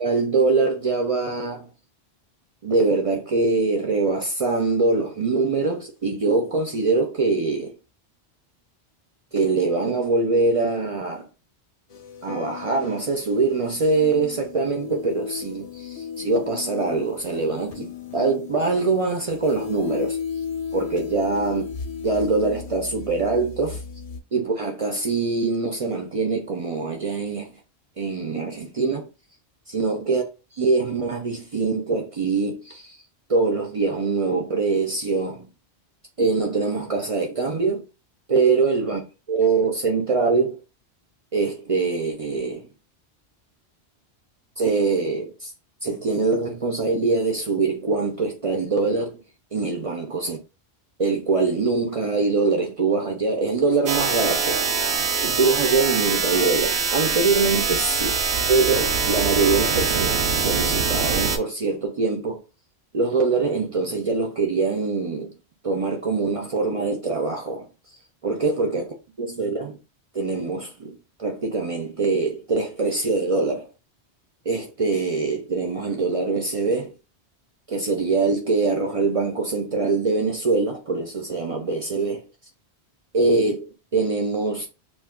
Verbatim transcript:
El dólar ya va de verdad que rebasando los números y yo considero que, que le van a volver a, a bajar, no sé, subir, no sé exactamente, pero sí, sí va a pasar algo, o sea, le van a quitar, algo van a hacer con los números, porque ya, ya el dólar está súper alto y pues acá sí no se mantiene como allá en, en Argentina, sino que aquí es más distinto, aquí todos los días un nuevo precio. Eh, no tenemos casa de cambio, pero el Banco Central este, se, se tiene la responsabilidad de subir cuánto está el dólar en el Banco Central, el cual nunca hay dólares. Tú vas allá, es el dólar más barato, y tú vas allá y nunca hay dólar. Anteriormente sí, pero la mayoría de las personas solicitaban por cierto tiempo los dólares, entonces ya los querían tomar como una forma de trabajo. ¿Por qué? Porque acá en Venezuela tenemos prácticamente tres precios de dólar. Este, tenemos el dólar B C B, que sería el que arroja el Banco Central de Venezuela, por eso se llama B C B. Eh, tenemos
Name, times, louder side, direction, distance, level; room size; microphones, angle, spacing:
voice 1, 0.0-1.7 2.6-7.8 9.3-11.3 12.2-20.2 20.7-21.6 22.0-23.8 24.3-27.5 28.0-29.1 29.7-30.2 30.5-33.0 33.3-35.5 36.2-37.8 38.3-39.0 39.3-40.6 41.3-42.6 44.6-45.5 45.8-49.2 49.5-50.4 51.0-58.1 58.5-62.4 62.9-65.3 65.6-67.7 68.2-69.8 70.1-70.9 71.2-73.7 74.5-76.9 77.7-82.3 83.1-84.7, right 3 dB, 50° right, 0.4 m, -23 dB
sound 1, 11.9-24.2, left 6 dB, 50° left, 0.5 m, -35 dB
sound 2, 53.9-61.4, right 5 dB, 75° right, 0.8 m, -23 dB
2.5 x 2.3 x 3.6 m
omnidirectional pair, 1.1 m